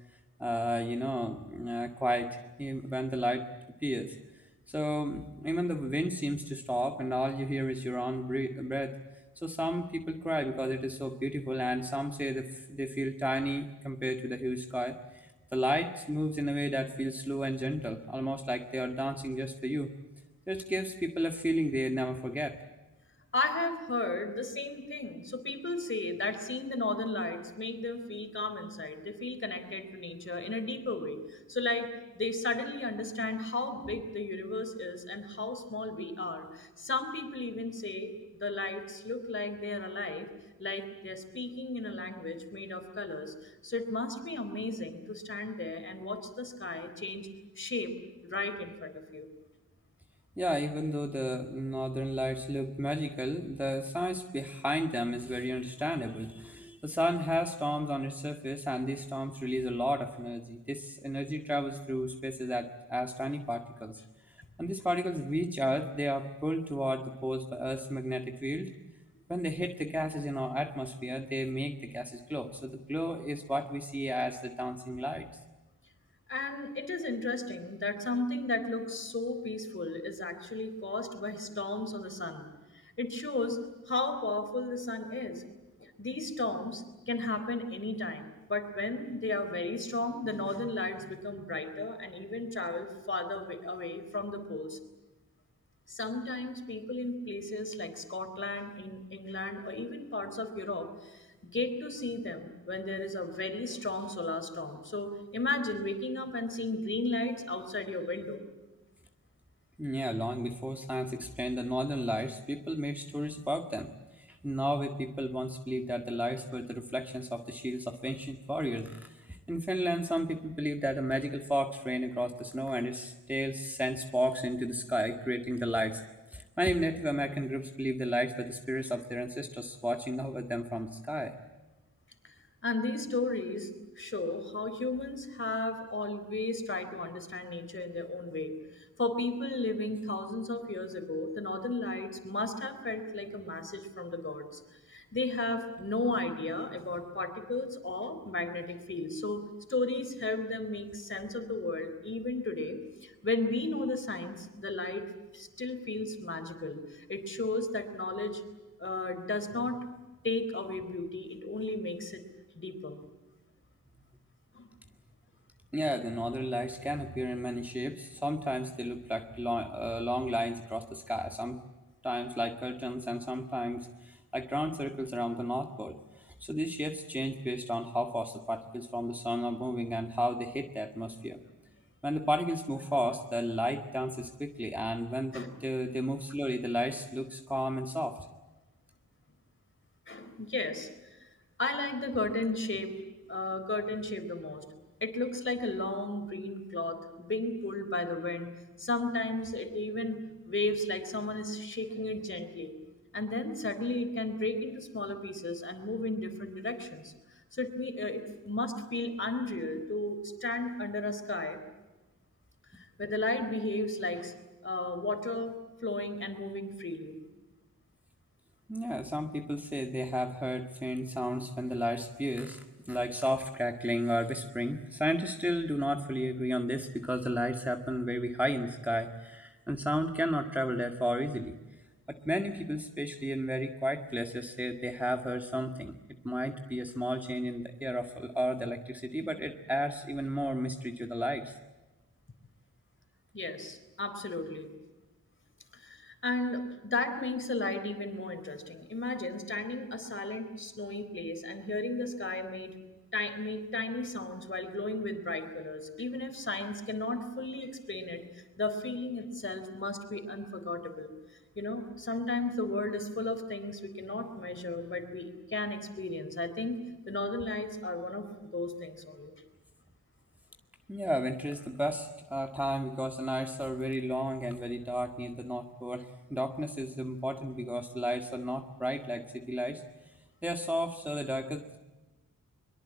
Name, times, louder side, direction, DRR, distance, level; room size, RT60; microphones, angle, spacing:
voice 1, 0.4-3.5 3.8-4.2 4.7-9.0 9.4-19.9 20.5-22.6 33.9-34.0 50.4-64.0 64.6-68.7 69.3-75.3 109.8-113.9 114.2-126.0 126.3-131.3 165.7-171.6 172.0-181.4 182.0-188.3 218.7-231.6 232.1-235.9 236.2-241.6 270.9-279.8 280.4-281.8, equal, 5° right, 4 dB, 1.9 m, -33 dB
voice 2, 23.3-31.9 32.1-38.1 38.4-40.3 40.6-47.3 47.6-47.9 48.2-49.3 76.3-82.5 82.8-83.6 83.9-85.4 85.8-94.8 95.9-108.4 132.2-132.3 132.6-133.7 134.0-144.6 144.9-149.4 149.7-155.1 155.3-158.4 158.8-159.8 160.2-162.2 162.6-163.0 164.5-164.7 185.3-185.5 190.1-190.9 191.2-191.3 191.6-192.9 193.3-194.6 195.0-198.5 198.8-202.7 203.1-207.1 207.5-211.6 212.7-214.3 214.6-215.6 215.8-217.2 243.3-244.7 245.7-252.7 253.1-258.2 258.6-261.1 261.6-266.8 267.1-268.3 268.5-269.3, left 2 dB, 40° left, 8 dB, 4.0 m, -34 dB
23.5 x 23.0 x 8.7 m, 1.1 s
wide cardioid pair, 90°, 31 cm